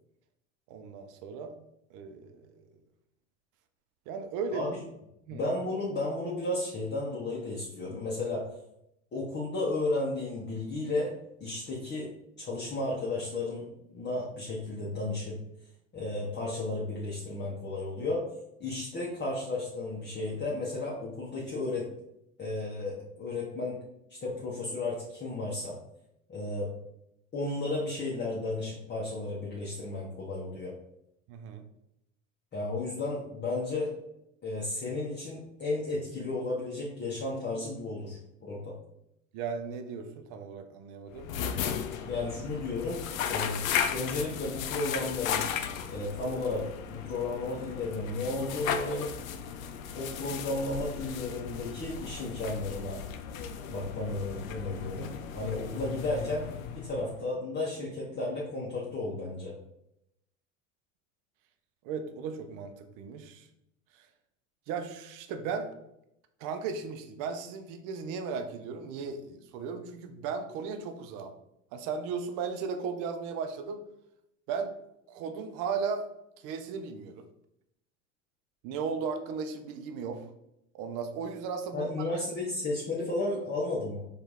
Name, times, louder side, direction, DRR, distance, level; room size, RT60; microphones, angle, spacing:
voice 1, 0.7-2.6 4.1-4.7 5.3-5.4 31.3-31.6 39.3-41.3 61.8-63.5 64.0-64.1 64.7-65.7 66.4-71.3 71.7-73.8 74.5-74.7 75.1-76.1 76.4-77.2 78.6-80.3 80.7-82.1, right 5 dB, 50° right, 8 dB, 0.7 m, -36 dB
voice 2, 5.3-8.4 9.1-11.1 11.4-12.1 12.4-15.4 15.9-18.2 18.6-21.9 22.4-23.8 24.1-25.7 26.3-26.7 27.3-30.7 32.5-33.9 34.4-38.7 42.0-45.4 45.9-49.1 49.9-53.0 53.7-56.5 56.7-59.5 81.7-84.0, left 2 dB, 25° left, -5 dB, 1.1 m, -33 dB
sound 1, 41.1-57.3, left 8 dB, 80° left, 0.5 m, -36 dB
4.4 x 2.7 x 3.5 m, 0.81 s
hypercardioid pair, 80°, 40 cm